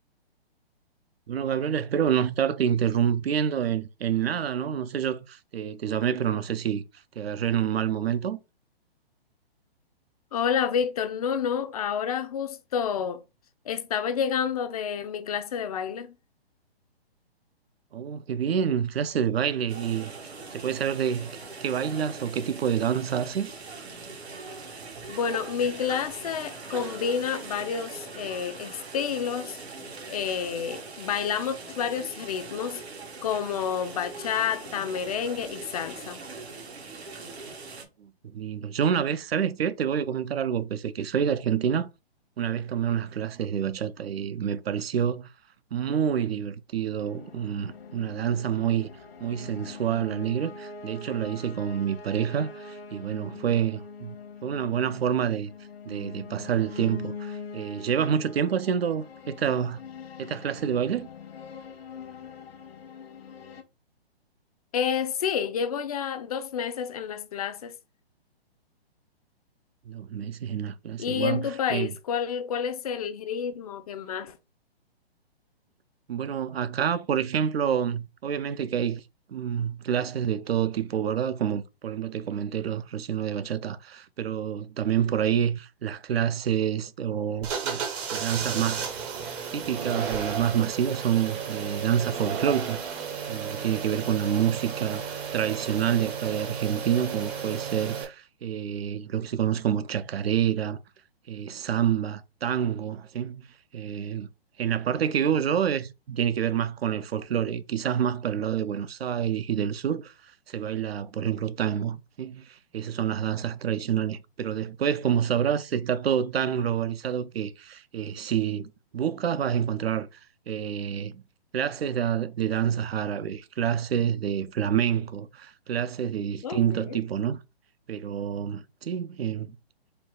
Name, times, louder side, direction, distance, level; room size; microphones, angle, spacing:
voice 1, 1.3-6.8 7.2-8.4 17.9-20.1 20.5-23.5 37.8-41.9 42.4-45.3 45.7-48.9 49.2-54.2 54.4-55.5 55.9-59.8 60.2-61.1 69.9-71.9 76.1-79.0 79.3-88.9 89.5-92.8 93.3-100.8 101.3-103.5 103.7-104.3 104.6-120.2 120.5-121.2 121.5-127.4 127.9-129.6, right 8 dB, 70° right, 0.6 m, -28 dB
voice 2, 10.3-13.2 13.7-16.2 25.1-29.6 30.1-32.8 33.2-36.2 64.7-67.7 71.0-74.4 126.4-127.0, left 7 dB, 35° left, 0.5 m, -29 dB
Copenhagen Center, 19.7-37.8, right 4 dB, 85° right, 1.6 m, -41 dB
sound 1, 47.0-63.6, left 5 dB, 65° left, 1.0 m, -43 dB
sound 2, 87.4-98.0, right 6 dB, 20° right, 0.6 m, -33 dB
4.5 x 2.4 x 3.7 m
hypercardioid pair, 140°, 31 cm